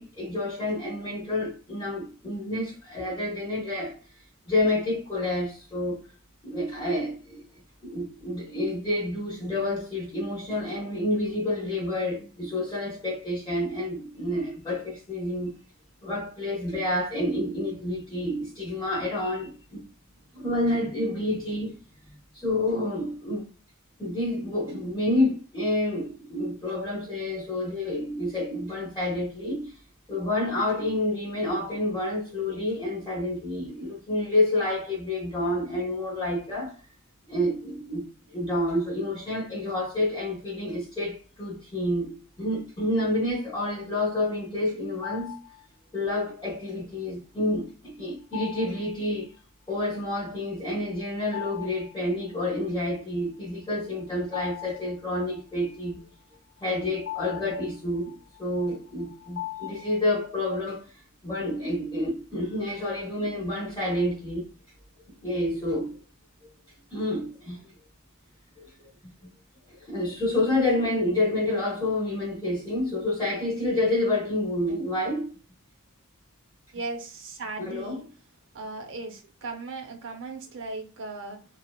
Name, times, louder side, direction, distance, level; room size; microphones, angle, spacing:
voice 1, 0.0-4.0 4.5-6.0 6.4-7.4 7.8-15.5 16.0-19.8 20.3-21.8 22.3-23.5 24.0-29.7 30.1-36.7 37.3-45.3 45.9-49.3 49.7-56.1 56.6-60.9 61.2-64.4 65.2-66.0 66.9-67.6 68.8-68.9 69.7-75.3 77.6-78.0, left 1 dB, 15° left, 1.1 m, -29 dB
sound 1, 45.0-45.7 48.3-49.0 51.2-52.0 52.3-52.4 53.9-55.4 56.3-60.3, left 15 dB, 80° left, 0.7 m, -40 dB
voice 2, 76.7-78.1 78.5-81.4, right 3 dB, 60° right, 0.7 m, -37 dB
2.9 x 2.4 x 2.3 m
head